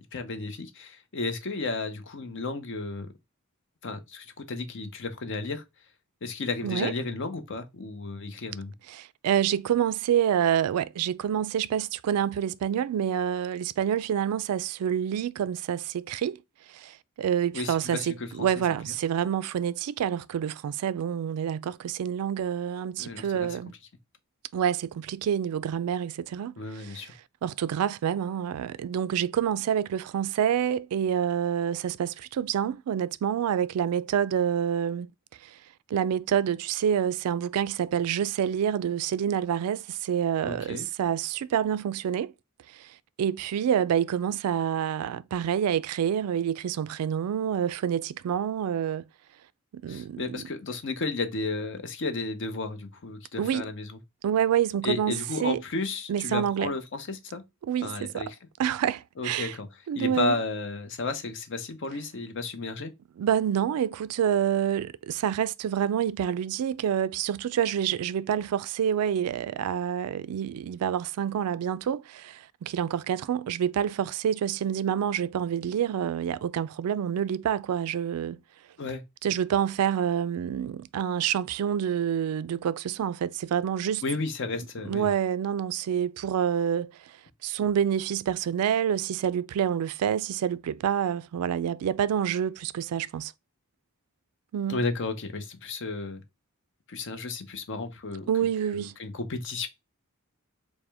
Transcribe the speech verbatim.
Hyper bénéfique et est-ce qu'il y a du coup une langue, heu, enfin, parce que du coup tu as dit qu'il tu l'apprenais à lire. Est-ce qu'il arrive déjà à Ouais. lire une langue ou pas? Ou, heu, écrire même? Heu, j'ai commencé, heu, ouais, j'ai commencé, je sais pas si tu connais un peu l'espagnol, mais, heu, l'espagnol finalement ça se lit comme ça s'écrit. Heu, et puis Oui, c'est enfin plus ça facile c'est que le ouais français, c'est voilà, clair. c'est vraiment phonétique alors que le français, bon, on est d'accord que c'est une langue, heu, un petit Oui, peu, l'orthographe, c'est heu compliqué. ouais, c'est compliqué niveau grammaire et cetera. Ouais, ouais, bien sûr. Orthographe même, hein, heu, donc j'ai commencé avec le français et heu, ça se passe plutôt bien honnêtement avec la méthode, hem, la méthode, tu sais, heu, c'est un bouquin qui s'appelle «Je sais lire» de Céline Alvarez. C'est, heu, OK. ça a super bien fonctionné et puis, heu, bah, il commence à pareil à écrire, il écrit son prénom, heu, phonétiquement, heu, Mais parce que mmh dans son école, il y a des, heu, est-ce qu'il y a des devoirs du coup, heu, qu'il doit faire à la Oui, maison? ouais, ouais, ils ont Et et du coup en commencé, plus, mais tu c'est lui en apprends anglais. le français, c'est ça? Oui, Enfin à c'est l'é à ça. l'écrire? Ouais. OK, d'accord. Il D est ouais. pas, heu, ça va, c'est c'est facile pour lui, c'est il est pas submergé? Bah, non, écoute, heu, ça reste vraiment hyper ludique, heu, puis surtout, tu vois, je vais je vais pas le forcer, ouais, il est à il il va avoir cinq ans là bientôt, donc il a encore quatre ans. Je vais pas le forcer, tu vois? S'il me dit: «Maman, j'ai pas envie de lire», heu, il y a aucun problème, on ne lit pas quoi. Je Ouais. tu sais, je veux pas en faire, hem, un champion de de quoi que ce soit en fait. C'est vraiment Oui, juste oui, ça reste, heu, oui. ouais, non, non, c'est pour, heu, son bénéfice personnel. Si ça lui plaît, on le fait, si ça lui plaît pas, heu, enfin voilà, il y a il y a pas d'enjeu plus que ça, je pense. Mmh. Oui, d'accord, OK. Oui, c'est plus, heu, plus un jeu, c'est plus marrant peu que Oui, oui, que oui. qu'une compétition.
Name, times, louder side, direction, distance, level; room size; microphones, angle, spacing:
voice 1, 0.1-3.1 3.8-5.6 6.2-8.7 17.5-18.3 18.9-19.0 23.0-23.6 26.6-27.1 40.4-40.9 49.9-54.0 54.8-57.4 57.8-58.4 59.2-59.7 59.9-62.9 78.8-79.0 84.0-85.1 94.7-96.2 96.9-98.3 98.7-99.7, left 3 dB, 55° left, 0.7 m, -33 dB
voice 2, 8.9-16.4 16.7-23.7 24.5-27.1 27.4-35.1 35.4-35.5 35.9-42.3 42.7-42.9 43.2-49.0 49.8-50.5 53.4-53.7 54.2-55.6 56.1-56.7 57.7-58.2 58.6-59.5 59.9-60.3 63.2-78.4 79.2-84.0 84.9-86.9 87.4-93.3 94.5-94.8 98.3-98.9, right 9 dB, 90° right, 0.3 m, -27 dB
4.8 x 2.1 x 3.3 m
head